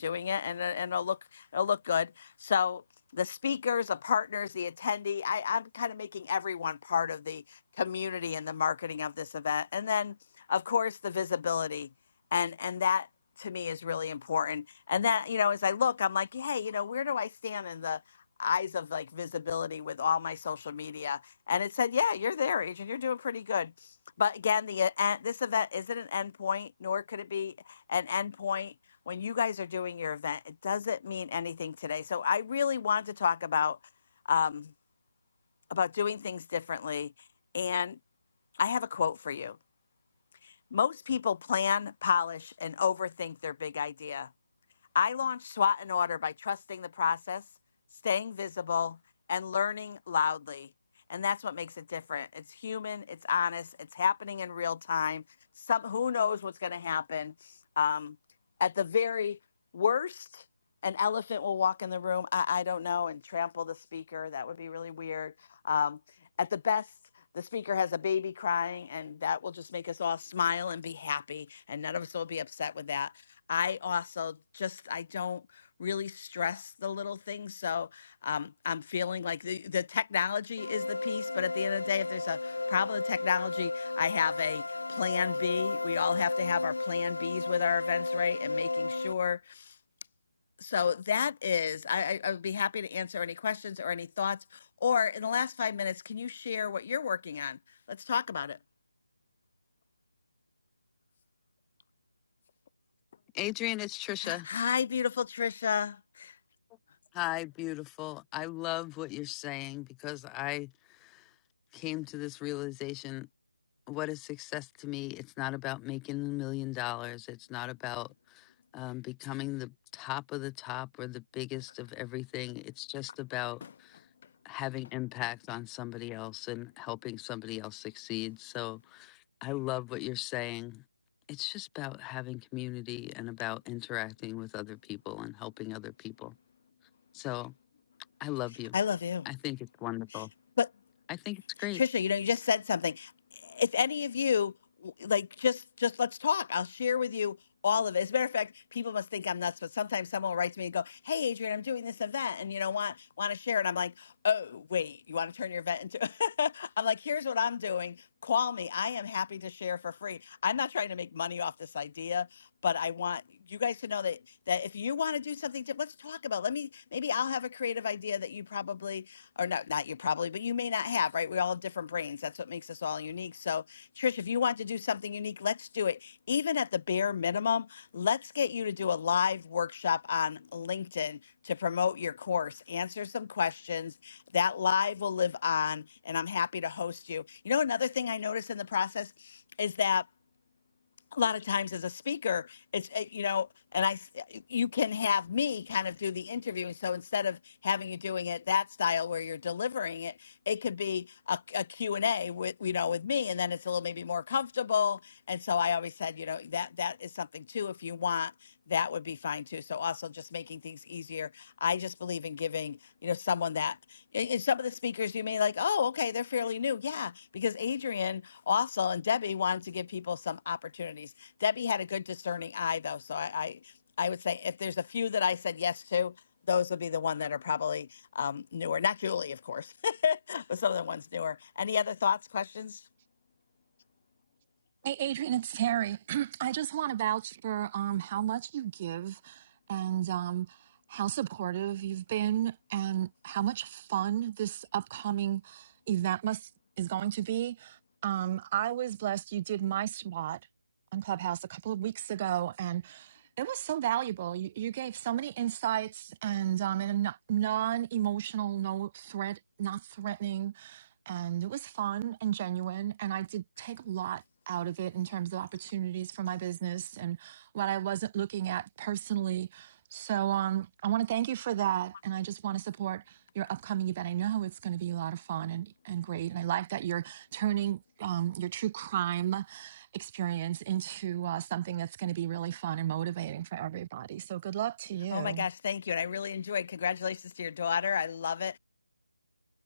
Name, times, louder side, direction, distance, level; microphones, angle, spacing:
voice 1, 0.0-2.8 3.1-10.2 10.5-11.9 12.3-13.1 13.4-18.0 18.4-23.7 24.2-28.7 29.1-33.8 34.3-34.7 35.7-37.1 37.5-38.0 38.6-39.6 40.4-44.3 44.9-47.4 48.0-49.0 49.3-50.7 51.1-55.2 55.7-57.3 57.8-58.2 58.6-59.4 59.7-60.4 60.8-65.3 65.6-66.0 66.4-66.9 67.3-73.1 73.5-75.4 75.8-89.7 90.6-97.6 97.9-98.6 104.2-106.3 138.7-139.3 140.1-140.2 140.6-140.7 141.7-143.1 143.4-144.5 144.8-147.4 147.6-163.2 163.5-164.2 164.5-181.2 181.4-190.1 191.1-226.1 226.5-232.8 285.1-288.6, left 7 dB, 35° left, 0.9 m, -31 dB
sound 1, 80.6-89.1, left 3 dB, 75° left, 0.8 m, -33 dB
voice 2, 103.3-104.5 107.1-111.3 111.7-113.3 113.9-124.0 124.4-130.8 131.3-136.3 137.1-137.5 138.2-138.8 139.2-140.3 141.1-141.8, left 22 dB, 10° left, 2.3 m, -37 dB
voice 3, 234.8-239.4 239.7-240.6 240.9-246.5 246.8-250.4 250.9-285.5, right 12 dB, 25° right, 3.2 m, -32 dB
figure-of-eight pair, 165°, 0 cm